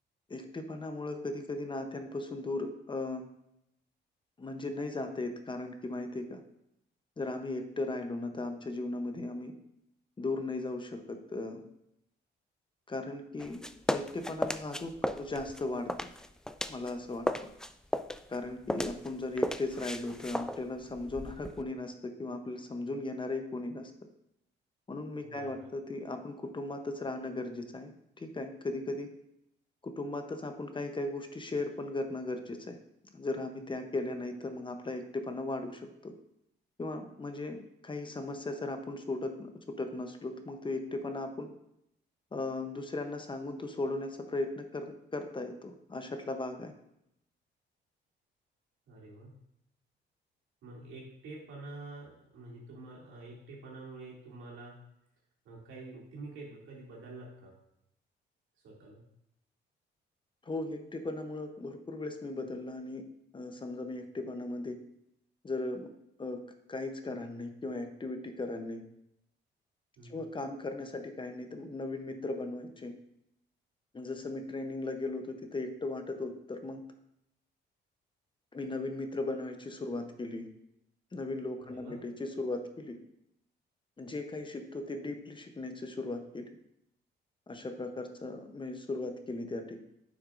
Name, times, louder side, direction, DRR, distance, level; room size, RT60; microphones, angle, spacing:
voice 1, 0.3-3.2 4.4-6.4 7.2-9.5 10.2-11.6 12.9-13.6 13.9-16.1 16.7-17.3 18.3-23.9 24.9-27.9 28.2-29.1 29.8-32.8 33.1-36.1 36.8-41.5 42.3-46.7 60.4-63.0 63.3-64.8 65.4-65.9 66.2-66.4 66.7-68.8 70.1-72.9 73.9-76.8 78.5-80.5 81.1-83.0 84.0-86.4 87.5-89.9, left 2 dB, 25° left, 7 dB, 0.8 m, -37 dB
walking on floor with heals, 13.4-16.9 17.2-21.6, left 1 dB, 5° left, 0.3 m, -35 dB
voice 2, 25.2-25.7 48.9-49.4 50.6-54.8 55.4-57.5 58.6-59.0 70.0-70.2 81.6-82.0, right 2 dB, 85° right, -4 dB, 2.6 m, -47 dB
9.3 x 6.0 x 2.5 m, 0.79 s
cardioid pair, 90°, 20 cm